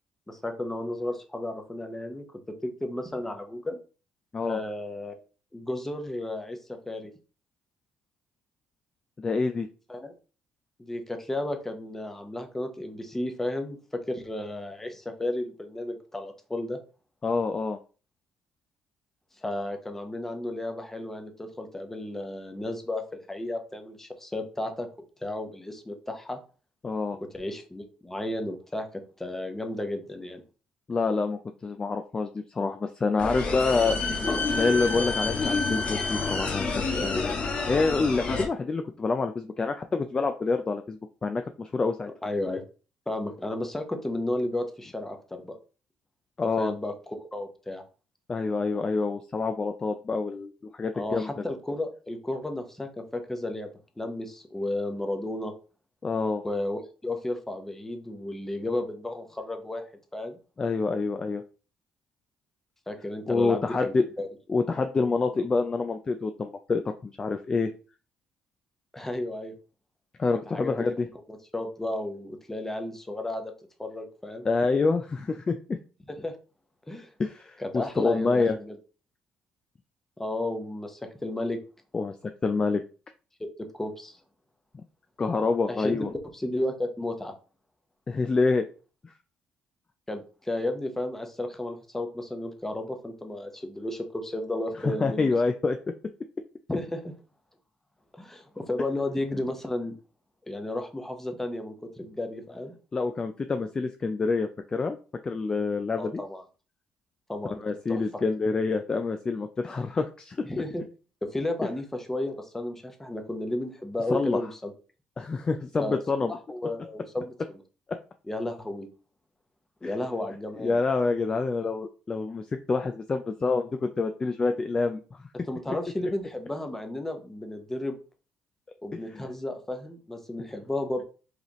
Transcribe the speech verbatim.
بس أنا كنا وأنا صغير صحابي عرفوني عليها يعني، كنت بتكتب مثلا على جوجل اه. آه، جزر عيش سفاري. ده ايه دي؟ فاهم؟ دي كانت لعبة كان عاملاها قناة ام بي سي، فاهم؟ فاكر آه، عيش سفاري البرنامج بتاع الأطفال ده؟ اه اه. فكانوا عاملين عنه لعبة حلوة يعني، بتدخل تقابل آه، ناس بقى في الحقيقة، بتعمل الشخصية بتاعتك وبتاعه بالاسم بتاعها، اه وتعيش في بيت معين وبتاع. كانت آه، جامدة جدا يعني. لا لا، ما كنتش معرفهاش دي بصراحة، بس انا عارف بقى اللي هي اللي بقول لك عليها بتاع الفيسبوك دي بصراحة كانت هي اللعبتين الوحيدين اللي كنت بلعبهم على فيسبوك، يعني انا حتى كنت بلعب بلياردو على فيسبوك مع انها كانت مشهورة قوي ساعتها. أيوه أيوه، فاهمك. أنا بس أنا كنت من النوع اللي بيقعد في الشارع أكتر بقى. أنت اه فاهم بقى، الكورة وبتاع. ايوه ايوه ايوه، والسبع بلاطات بقى والحاجات اه، الجامدة حتى دي. الكورة الكورة نفسها كان فيها كذا لعبة، لمس ومارادونا، اه وواحد يقف يرفع بعيد واللي يجيبها بدماغه خرج واحد، فاهم؟ ايوه ايوه ايوه. فاكر انت الالعاب دي؟ كانت وتحدي جامدة أوي. وتحدي المناطق بقى، ان انا منطقتي قدام منطقتك ومش عارف ايه. ايوه ايوه. انا كنت بحب وحاجات الحاجات دي. تحكم ماتشات بقى، وتلاقي العيال الصغيرة قاعدة بتتفرج، فاهم؟ ايوه كانت احلى ايام يعني واستغماية. بجد. اه، ومسكت الملك. ومسكت الملك. شد الكوبس. كهربا شد ايوه. الكوبس دي بقى كانت متعة. ليه؟ كانت يا ابني فاهم، عايز ترخم على واحد صاحبك مثلا يقول كهربا، فانت ما تشدلوش الكوبس، يفضل واقف كده يومين ايوه مثلا. ايوه ايوه. وفي بقى اللي يقعد يجري مثلا، يعني راح محافظة تانية من كتر الجري، فاهم؟ لا، وكان في تماثيل اسكندريه، فاكرها؟ فاكر اللعبه اه دي؟ طبعا. طبعا كانت تماثيل تحفة. اسكندريه، تماثيل ما بتتحركش. كان في لعبة عنيفة شوية، بس أنا مش عارف احنا كنا ليه بنحبها أوي كده، صلح. المسابقة. آه، ثبت صنم. صلح و- وثبت صنع. يا لهوي. يا لهوي على الجمال. يا لا يا جدعان، انا لو لو مسكت واحد مثبت صنم دي كنت بديله شويه اقلام. أنت متعرفش ليه بنحبها، مع إننا بنتضرب وبنتهزق، فاهم؟ بس بنحبها برضه.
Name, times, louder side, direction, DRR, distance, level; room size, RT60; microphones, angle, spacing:
voice 1, 0.3-3.8 4.4-5.2 5.5-7.1 9.9-10.1 10.8-13.8 14.1-16.8 19.4-23.0 23.3-24.9 25.2-26.4 27.3-30.4 42.2-42.6 43.1-45.6 46.6-47.8 50.9-53.7 54.0-55.5 56.4-59.8 60.1-60.4 62.9-64.3 68.9-69.5 70.4-70.9 71.3-73.5 73.8-74.5 76.1-76.3 76.9-77.1 77.6-78.7 80.2-81.6 83.6-84.2 85.7-86.0 86.3-87.3 90.1-95.3 96.7-97.1 98.1-99.9 100.5-102.7 106.0-106.4 107.3-107.6 107.9-108.2 110.5-110.8 111.2-114.7 115.8-116.0 116.3-117.6 118.3-118.9 119.8-120.8 125.5-128.0 128.8-131.1, left 1 dB, 10° left, 5 dB, 1.0 m, -33 dB
voice 2, 9.2-9.7 17.2-17.8 26.8-27.2 30.9-34.0 34.5-42.1 46.4-46.8 48.3-51.3 56.0-56.4 60.6-61.4 63.3-64.0 64.5-67.7 70.2-71.1 74.4-75.8 77.2-78.6 81.9-82.1 82.4-82.8 85.2-86.1 88.1-88.7 89.0-89.1 94.8-95.8 102.9-105.0 105.2-106.2 107.6-110.5 114.1-114.5 115.2-116.3 117.9-118.0 119.8-119.9 120.6-125.2 128.9-129.2, left 4 dB, 30° left, 7 dB, 0.4 m, -27 dB
sound 1, 33.2-38.4, left 3 dB, 45° left, 1.2 m, -28 dB
4.8 x 3.3 x 3.0 m, 0.36 s
supercardioid pair, 75°, 3 cm